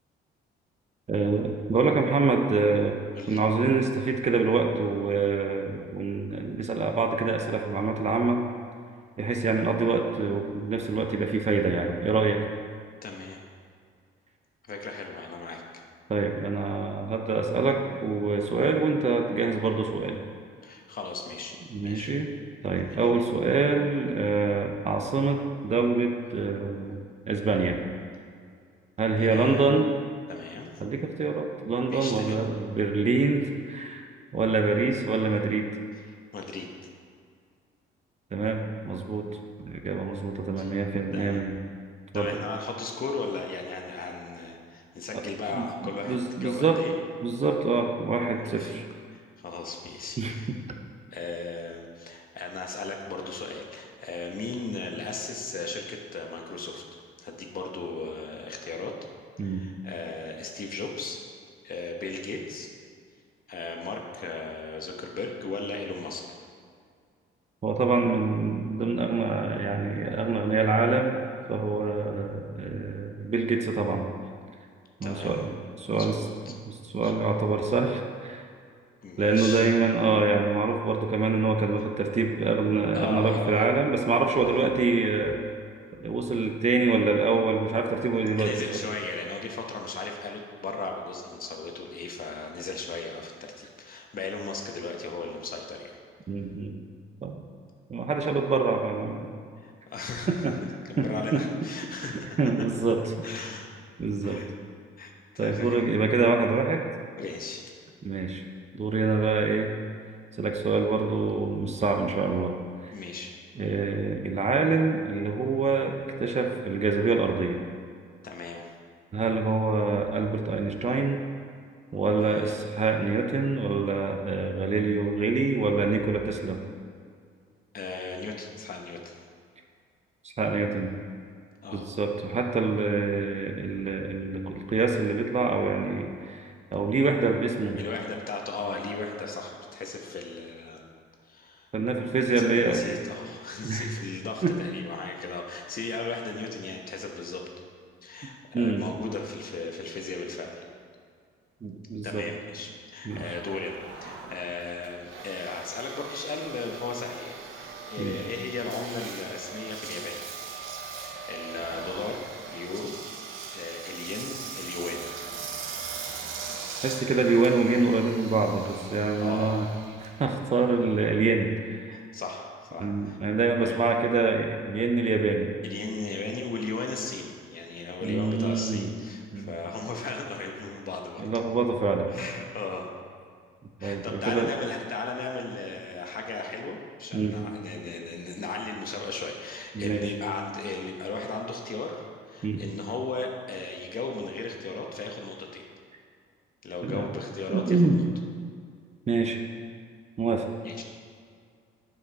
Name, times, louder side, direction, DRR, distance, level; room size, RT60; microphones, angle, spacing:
voice 1, 1.1-3.0 3.3-8.4 9.2-12.4 16.1-20.2 21.7-22.3 22.6-27.0 27.3-27.8 29.0-29.9 30.8-34.0 34.3-35.7 38.3-39.3 39.6-41.6 42.1-42.5 45.1-45.2 45.5-46.8 47.2-48.8 50.2-50.8 59.4-59.6 67.6-71.2 71.5-74.1 75.0-76.2 76.5-78.4 79.2-85.4 85.9-88.5 96.3-96.8 97.2-97.4 97.9-99.2 100.3-100.5 101.0-101.4 102.0-103.0 104.0-104.4 105.4-106.8 108.0-108.4 108.8-109.7 110.4-112.6 112.8-112.9 113.6-117.6 119.1-121.2 121.9-126.6 130.4-130.9 131.7-137.8 141.7-142.8 143.6-143.9 144.4-144.5 148.5-148.9 151.6-152.2 153.1-153.2 158.0-158.2 166.8-169.7 170.2-172.0 172.8-175.5 178.0-178.9 179.3-179.6 181.2-182.1 183.8-184.5 187.1-187.4 189.7-190.1 192.4-192.6 196.8-197.1 197.5-198.0 199.1-199.4 200.2-200.4, right 4 dB, 35° right, 4 dB, 0.7 m, -26 dB
voice 2, 13.0-13.4 14.7-15.8 20.6-22.2 29.1-29.7 30.3-30.7 31.9-32.4 36.3-36.7 40.6-40.7 41.1-41.4 42.1-47.0 48.4-48.7 49.1-50.5 51.1-56.8 57.2-58.9 59.4-61.2 61.6-62.7 63.5-66.2 72.2-72.3 75.0-75.5 75.9-76.2 77.0-77.1 79.0-79.7 82.9-83.6 84.4-84.6 88.4-96.0 99.6-102.4 103.2-103.7 104.2-104.5 105.0-105.8 107.2-107.7 112.9-113.3 118.2-118.7 122.2-122.5 127.7-129.3 131.6-131.9 137.8-140.8 141.2-141.7 142.4-147.4 148.0-150.6 152.0-160.2 161.0-162.9 163.5-165.1 169.2-169.7 171.9-173.2 173.6-173.8 175.6-181.2 182.1-182.9 183.8-195.6 196.6-198.0 200.6-200.8, left 3 dB, 45° left, 2 dB, 0.9 m, -36 dB
Engine, 153.1-171.5, right 5 dB, 80° right, 0.7 m, -40 dB
7.3 x 5.4 x 4.0 m, 2.1 s
cardioid pair, 90°, 20 cm